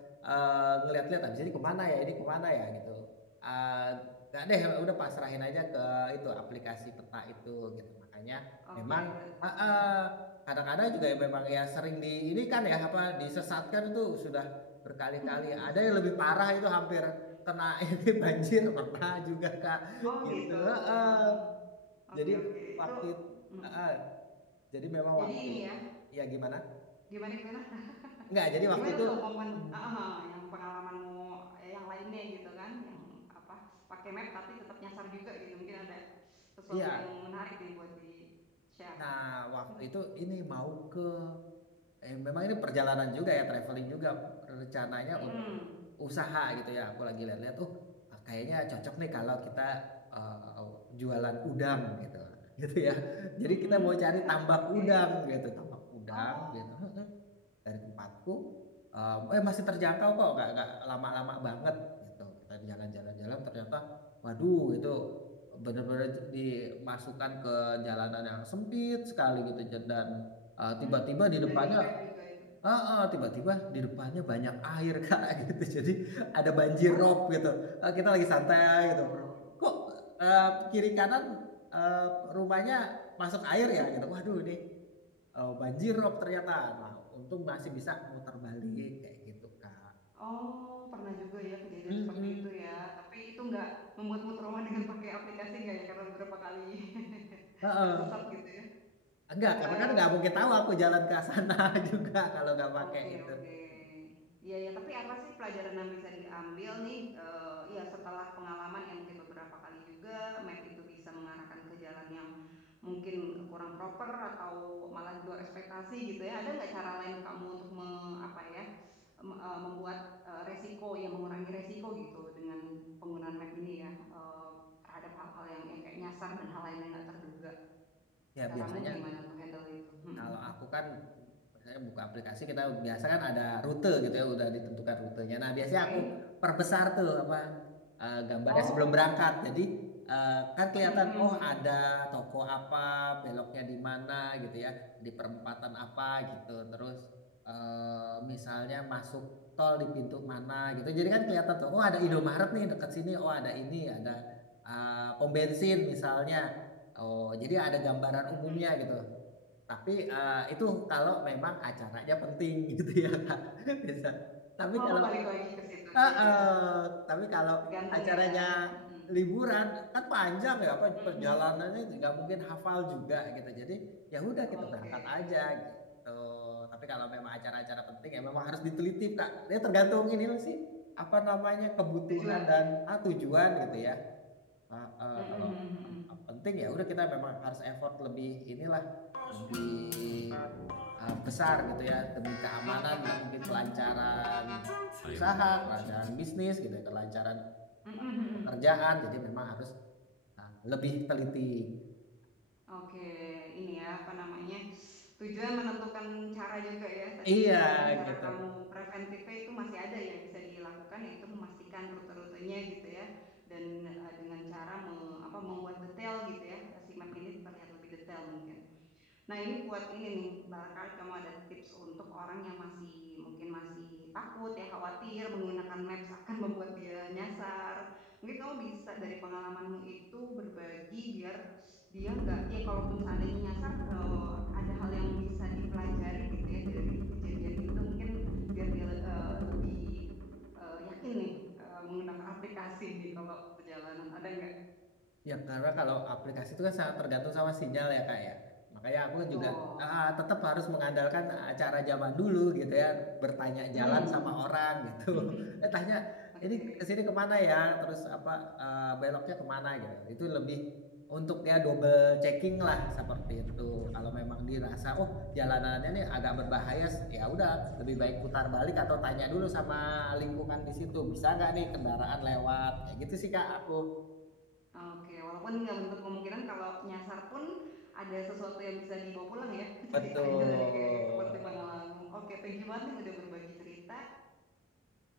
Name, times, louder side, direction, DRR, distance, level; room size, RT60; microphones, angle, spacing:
voice 1, 0.2-3.1 3.4-4.0 4.3-6.8 7.1-7.7 8.1-8.4 8.7-9.1 9.4-10.1 10.5-14.5 14.8-17.2 17.5-21.4 22.1-22.4 22.8-23.1 23.6-24.0 24.7-25.6 26.1-26.6 28.3-29.2 29.6-29.7 36.7-37.0 39.0-41.4 42.0-45.3 46.0-47.7 48.3-49.8 50.1-57.1 57.6-58.4 58.9-61.8 62.2-63.9 64.2-65.0 65.5-70.2 70.6-71.9 72.6-79.2 79.6-81.4 81.7-82.9 83.2-84.6 85.3-89.1 89.6-89.9 91.9-92.5 97.6-98.1 99.3-103.4 128.4-129.0 130.2-131.0 131.6-136.0 136.4-137.6 138.0-139.7 140.1-147.0 147.4-149.2 149.6-154.2 154.6-156.5 156.9-159.1 159.7-164.2 164.6-165.1 165.9-168.7 169.1-173.8 174.1-175.6 176.0-180.6 181.0-184.0 184.7-185.5 186.3-188.9 189.3-190.4 191.0-194.6 195.1-197.4 198.5-199.7 200.4-201.7 207.2-208.3 245.2-248.4 248.7-255.2 255.6-260.6 261.1-265.1 265.3-273.8 279.9-281.5, left 2 dB, 55° left, 7 dB, 1.8 m, -32 dB
voice 2, 8.7-9.8 15.2-16.3 20.0-21.4 22.1-23.0 23.5-23.8 25.2-25.9 27.1-28.2 28.7-38.3 38.7-39.1 39.7-39.8 45.1-45.7 53.5-54.3 54.7-55.0 56.1-56.6 70.8-70.9 71.4-72.5 76.9-77.0 78.8-79.3 80.3-80.7 90.1-98.7 99.5-100.0 102.8-104.1 104.4-120.0 120.2-124.6 124.8-127.5 128.5-130.3 135.6-136.1 138.4-139.2 140.8-141.4 152.0-152.2 158.5-158.6 164.7-166.4 167.6-168.6 168.9-169.1 171.0-171.3 174.5-175.4 182.1-182.7 185.1-186.1 197.8-198.5 202.7-240.1 240.6-244.5 249.3-249.9 253.7-254.3 255.1-255.4 256.5-256.9 274.7-284.0, equal, 5° right, -5 dB, 2.7 m, -43 dB
sound 1, 189.1-196.1, left 2 dB, 80° left, 2.0 m, -41 dB
sound 2, 232.0-242.1, equal, 90° right, 2.3 m, -37 dB
sound 3, 262.5-273.1, right 2 dB, 55° right, 0.9 m, -42 dB
13.0 x 11.5 x 8.9 m, 1.2 s
head